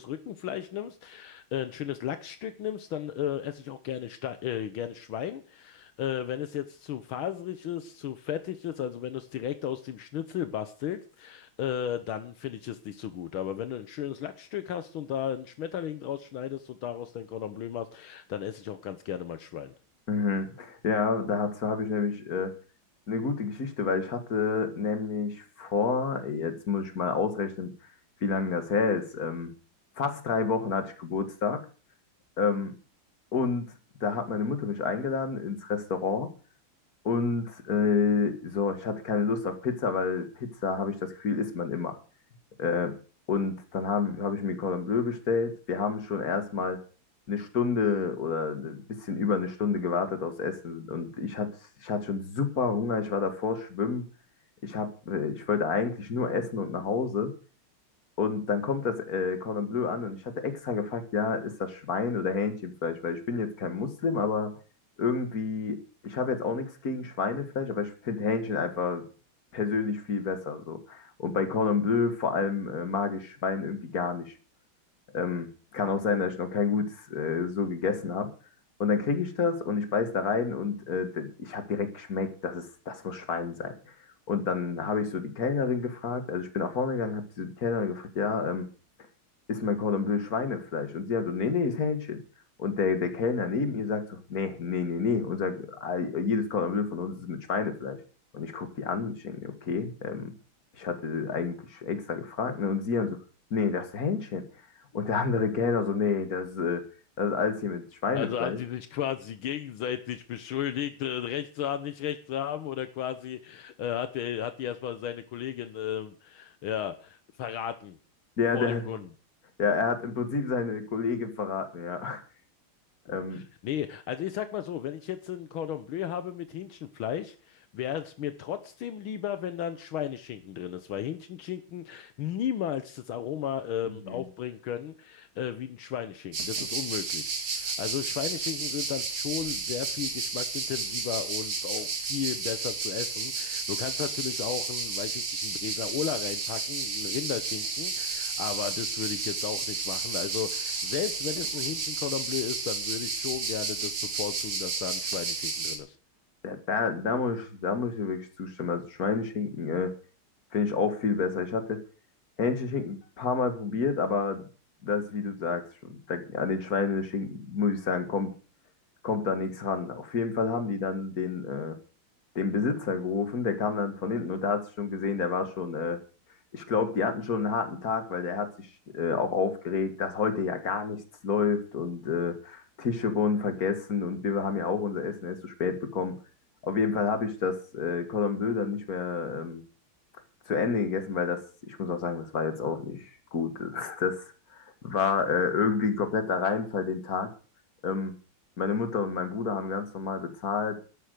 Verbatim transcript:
Rückenfleisch nimmst, äh, ein schönes Lachsstück nimmst, dann äh, esse ich auch gerne, Sta- äh, gerne Schwein. Äh, wenn es jetzt zu faserig ist, zu fettig ist, also wenn du es direkt aus dem Schnitzel bastelst, äh, dann finde ich es nicht so gut. Aber wenn du ein schönes Lachsstück hast und da einen Schmetterling draus schneidest und daraus dein Cordon Bleu machst, dann esse ich auch ganz gerne mal Schwein. Mhm. Ja, dazu habe ich nämlich äh, eine gute Geschichte, weil ich hatte nämlich vor, jetzt muss ich mal ausrechnen, wie lange das her ist, ähm, fast drei Wochen hatte ich Geburtstag. Ähm, und da hat meine Mutter mich eingeladen ins Restaurant. Und äh, so, ich hatte keine Lust auf Pizza, weil Pizza, habe ich das Gefühl, isst man immer. Äh, und dann habe hab ich mir Cordon Bleu bestellt. Wir haben schon erstmal eine Stunde oder ein bisschen über eine Stunde gewartet aufs Essen. Und ich hatte, ich hatte schon super Hunger. Ich war davor schwimmen. Ich, hab, äh, ich wollte eigentlich nur essen und nach Hause. Und dann kommt das äh, Cordon Bleu an und ich hatte extra gefragt, ja, ist das Schwein oder Hähnchenfleisch? Weil ich bin jetzt kein Muslim, aber irgendwie, ich habe jetzt auch nichts gegen Schweinefleisch, aber ich finde Hähnchen einfach persönlich viel besser. So. Und bei Cordon Bleu vor allem äh, mag ich Schwein irgendwie gar nicht. Ähm, kann auch sein, dass ich noch kein gutes äh, so gegessen habe. Und dann kriege ich das und ich beiß da rein und äh, d- ich habe direkt geschmeckt, dass es, das muss Schwein sein. Und dann habe ich so die Kellnerin gefragt, also ich bin nach vorne gegangen, habe so die Kellnerin gefragt, ja, ähm, ist mein Cordon Bleu Schweinefleisch? Und sie hat so, nee, nee, ist Hähnchen. Und der, der Kellner neben ihr sagt so, nee, nee, nee, nee. Und sagt, ah, jedes Cordon Bleu von uns ist mit Schweinefleisch. Und ich gucke die an und ich denke mir, okay, ähm, ich hatte eigentlich extra gefragt. Ne? Und sie haben so, nee, das ist Hähnchen. Und der andere Kellner so, nee, das, äh, das ist alles hier mit Also haben Schweinefleisch. die sich quasi gegenseitig beschuldigt, äh, Recht zu haben, nicht Recht zu haben, oder quasi äh, hat der, hat die erstmal seine Kollegin ähm, ja, verraten Ja, vor dem der, Kunden. ja, er hat im Prinzip seine Kollegin verraten, ja. Ähm, Nee, also ich sag mal so, wenn ich jetzt ein Cordon Bleu habe mit Hähnchenfleisch, wäre es mir trotzdem lieber, wenn da ein Schweineschinken drin ist, weil Hähnchenschinken niemals das Aroma ähm, mhm. aufbringen können äh, wie ein Schweineschinken. Das ist unmöglich. Also Schweineschinken sind dann schon sehr viel geschmacksintensiver und auch viel besser zu essen. Du kannst natürlich auch ein, weiß ich nicht, ein Bresaola reinpacken, einen Rinderschinken, aber das würde ich jetzt auch nicht machen. Also selbst wenn es ein Hähnchen Cordon Bleu ist, dann würde ich schon gerne das bevorzugen, dass da ein Schweineschinken drin ist. Ja, da, da muss ich, da muss ich dir wirklich zustimmen. Also Schweineschinken äh, finde ich auch viel besser. Ich hatte Hähnchenschinken ein paar Mal probiert, aber das, wie du sagst, schon, da, an den Schweineschinken muss ich sagen, kommt, kommt da nichts ran. Auf jeden Fall haben die dann den, äh, den Besitzer gerufen, der kam dann von hinten und da hat sich schon gesehen, der war schon, äh, ich glaube, die hatten schon einen harten Tag, weil der hat sich äh, auch aufgeregt, dass heute ja gar nichts läuft und äh, Tische wurden vergessen und wir haben ja auch unser Essen erst zu spät bekommen. Auf jeden Fall habe ich das äh, Cordon Bleu dann nicht mehr ähm, zu Ende gegessen, weil das, ich muss auch sagen, das war jetzt auch nicht gut. Das, das war äh, irgendwie ein kompletter Reinfall den Tag. Ähm, meine Mutter und mein Bruder haben ganz normal bezahlt.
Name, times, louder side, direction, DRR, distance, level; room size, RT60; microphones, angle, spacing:
voice 1, 0.0-19.7 108.1-118.0 118.5-119.1 123.1-156.0, left 10 dB, 80° left, 11 dB, 1.8 m, -34 dB
voice 2, 20.1-22.5 23.1-27.7 28.2-29.5 30.0-31.7 32.4-32.7 33.3-33.6 34.0-36.3 37.0-42.0 42.6-43.0 43.3-46.8 47.3-51.5 51.8-54.1 54.6-57.3 58.2-64.5 65.0-69.0 69.5-74.3 75.1-78.3 78.8-83.7 84.3-88.7 89.5-92.2 92.6-98.0 98.3-100.3 100.8-103.2 103.5-104.5 104.9-106.8 107.2-108.6 118.4-118.8 119.6-122.2 123.1-123.4 134.0-134.2 156.4-159.9 160.5-161.8 162.4-164.4 164.8-165.6 166.1-168.3 169.0-171.8 172.4-176.0 176.5-178.7 178.9-186.2 186.6-189.6 190.5-193.0 193.3-194.2 194.5-197.3 197.8-198.1 198.6-200.7, left 5 dB, 45° left, 8 dB, 2.2 m, -29 dB
sound 1, 136.3-155.8, right 4 dB, 85° right, 3.4 m, -32 dB
12.5 x 10.0 x 6.5 m, 0.38 s
omnidirectional pair, 2.3 m